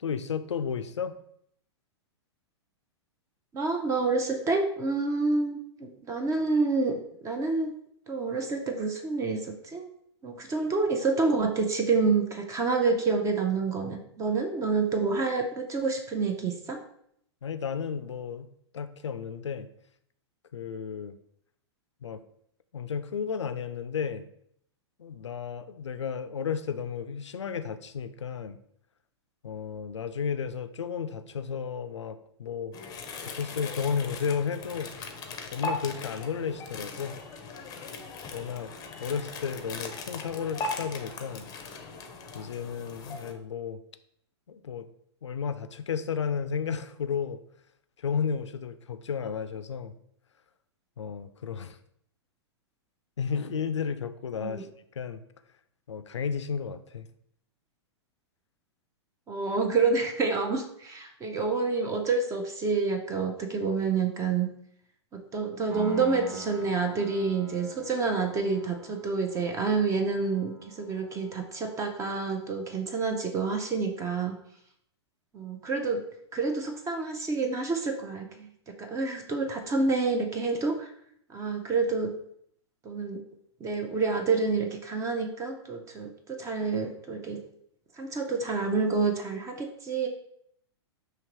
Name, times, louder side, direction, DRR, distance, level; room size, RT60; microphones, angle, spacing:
voice 1, 0.0-1.2 17.4-18.5 18.7-19.7 20.5-21.2 22.0-22.2 22.7-24.2 25.0-28.6 29.4-32.7 33.2-34.9 35.5-37.2 38.3-38.7 39.0-41.5 42.3-43.8 44.5-44.9 45.2-47.4 48.0-49.9 51.0-51.8 53.2-54.7 55.0-55.2 55.9-57.1, left 6 dB, 85° left, 11 dB, 0.4 m, -33 dB
voice 2, 3.5-7.7 8.1-9.9 10.2-16.8 54.4-54.6 59.3-64.5 65.1-74.4 75.3-76.0 76.3-80.9 81.3-82.1 82.8-83.2 83.6-87.4 88.0-90.1, right 4 dB, 20° right, 4 dB, 0.5 m, -28 dB
sound 1, 32.7-43.3, left 3 dB, 25° left, 0.6 m, -39 dB
Piano, 65.7-72.4, right 2 dB, 45° right, 0.9 m, -45 dB
5.6 x 2.9 x 2.9 m, 0.71 s
hypercardioid pair, 105°, 15 cm